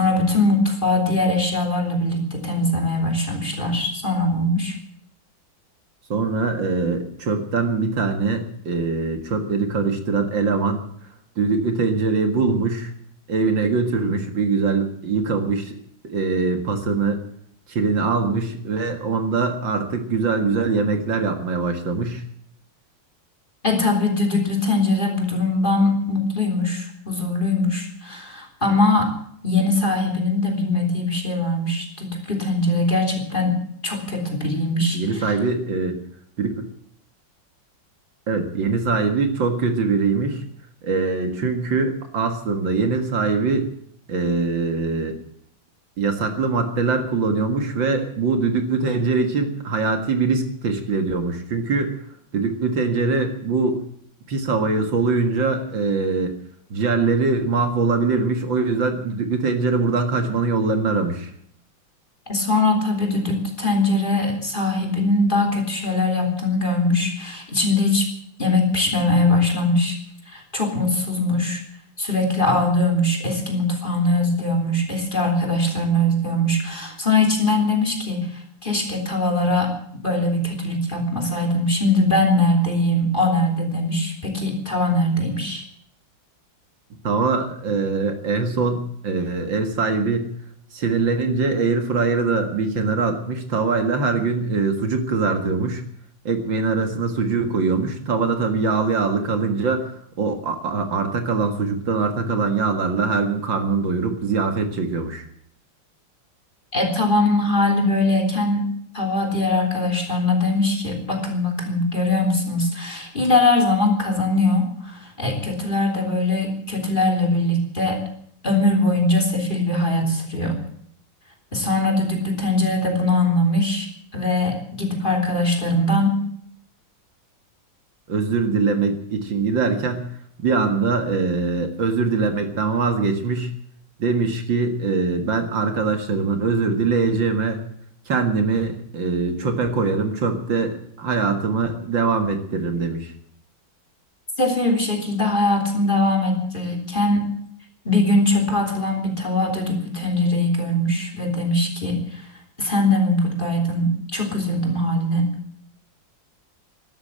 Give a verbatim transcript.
Sonra bütün mutfağı diğer eşyalarla birlikte temizlemeye başlamışlar. Sonra ne olmuş? Sonra e, çöpten bir tane e, çöpleri karıştıran eleman düdüklü tencereyi bulmuş, evine götürmüş, bir güzel yıkamış, e, pasını, kilini almış ve onda artık güzel güzel yemekler yapmaya başlamış. E tabi düdüklü tencere bu durumdan mutluymuş, huzurluymuş. Ama yeni sahibinin de bilmediği bir şey varmış. Düdüklü tencere gerçekten çok kötü biriymiş. Yeni sahibi e, düdüklü Evet, yeni sahibi çok kötü biriymiş. Ee, çünkü aslında yeni sahibi ee, yasaklı maddeler kullanıyormuş ve bu düdüklü tencere için hayati bir risk teşkil ediyormuş. Çünkü düdüklü tencere bu pis havayı soluyunca ee, ciğerleri mahvolabilirmiş. O yüzden düdüklü tencere buradan kaçmanın yollarını aramış. E sonra tabii düdüklü tencere sahibinin daha kötü şeyler yaptığını görmüş. İçinde hiç yemek pişmemeye başlamış. Çok mutsuzmuş. Sürekli ağlıyormuş. Eski mutfağını özlüyormuş. Eski arkadaşlarını özlüyormuş. Sonra içinden demiş ki keşke tavalara böyle bir kötülük yapmasaydım. Şimdi ben neredeyim, o nerede demiş. Peki tava neredeymiş? Ama e, en son e, ev sahibi sinirlenince Airfryer'ı da bir kenara atmış. Tavayla her gün e, sucuk kızartıyormuş. Ekmeğin arasına sucuğu koyuyormuş. Tavada tabii yağlı yağlı kalınca o a- a- arta kalan sucuktan arta kalan yağlarla her gün karnını doyurup ziyafet çekiyormuş. E tavanın hali böyleyken tava diğer arkadaşlarına demiş ki bakın bakın görüyor musunuz? İyiler her zaman kazanıyor. E, kötüler de böyle kötülerle birlikte ömür boyunca sefil bir hayat sürüyor. E, sonra düdüklü tencere de bunu anlamış ve gidip arkadaşlarından Özür dilemek için giderken bir anda e, özür dilemekten vazgeçmiş. Demiş ki e, ben arkadaşlarımın özür dileyeceğime kendimi e, çöpe koyarım. Çöpte hayatımı devam ettiririm demiş. sefil bir şekilde hayatını devam ettirirken bir gün çöpe atılan bir tava düdüklü tencereyi görmüş ve demiş ki sen de mi buradaydın? Çok üzüldüm haline.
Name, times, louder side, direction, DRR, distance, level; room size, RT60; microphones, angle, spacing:
voice 1, 0.0-4.8 23.6-29.1 29.4-35.3 62.3-68.1 68.4-70.0 70.3-71.6 72.0-78.3 78.6-85.6 106.7-108.7 108.9-118.0 118.4-120.6 121.5-123.9 124.1-126.2 144.4-147.2 147.9-152.2 152.6-155.3, left 2 dB, 25° left, 2 dB, 3.4 m, -21 dB
voice 2, 6.1-10.8 11.4-12.9 13.3-15.8 16.0-17.2 17.7-22.2 34.9-36.0 36.4-36.7 38.3-40.4 40.8-43.7 44.1-45.2 46.0-52.0 52.3-53.8 54.3-56.3 56.7-61.3 87.0-90.3 90.7-95.8 96.2-99.9 100.2-105.3 128.1-130.1 130.4-133.5 134.0-137.7 138.1-143.1, right 4 dB, 70° right, 6 dB, 2.5 m, -22 dB
13.0 x 12.5 x 8.8 m, 0.64 s
omnidirectional pair, 2.1 m